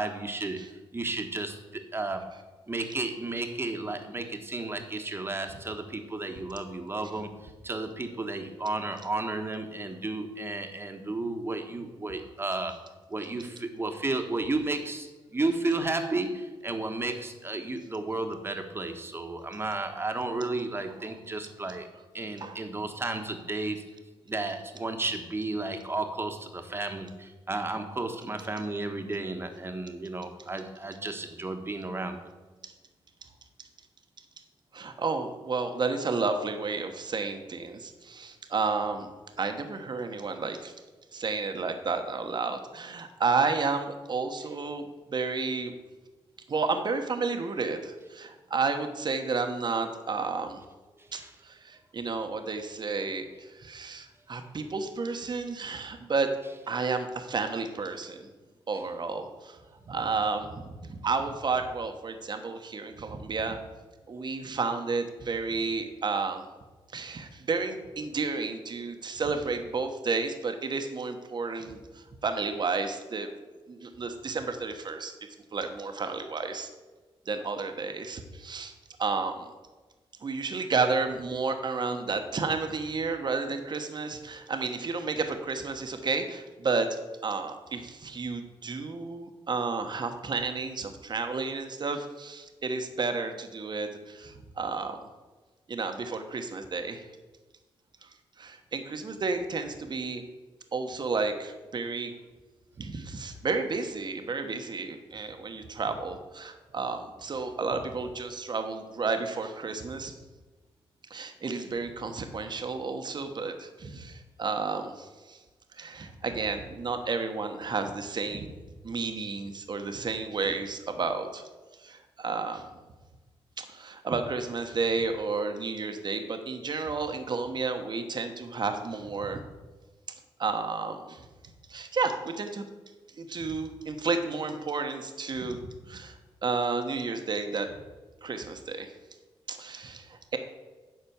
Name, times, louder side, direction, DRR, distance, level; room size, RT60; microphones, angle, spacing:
voice 1, 0.0-2.3 2.7-12.8 13.1-21.9 22.1-23.8 24.3-32.2 51.0-51.3, right 2 dB, 25° right, 6 dB, 1.3 m, -33 dB
voice 2, 34.7-39.1 39.4-40.7 41.1-45.7 46.5-50.6 51.1-56.3 56.7-58.3 58.7-59.6 59.9-63.6 64.1-66.4 66.9-73.3 73.7-75.2 75.5-76.7 77.3-78.7 79.0-79.5 80.2-95.0 95.7-97.1 98.0-98.1 98.4-100.2 100.7-102.1 102.8-110.1 111.1-115.4 115.8-118.5 118.8-121.4 121.8-122.7 123.6-129.4 130.4-131.2 131.7-132.6 133.2-137.8 138.2-138.9 139.5-140.4, right 4 dB, 45° right, 6 dB, 1.1 m, -31 dB
10.5 x 4.3 x 7.1 m, 1.2 s
cardioid pair, 75°, 10 cm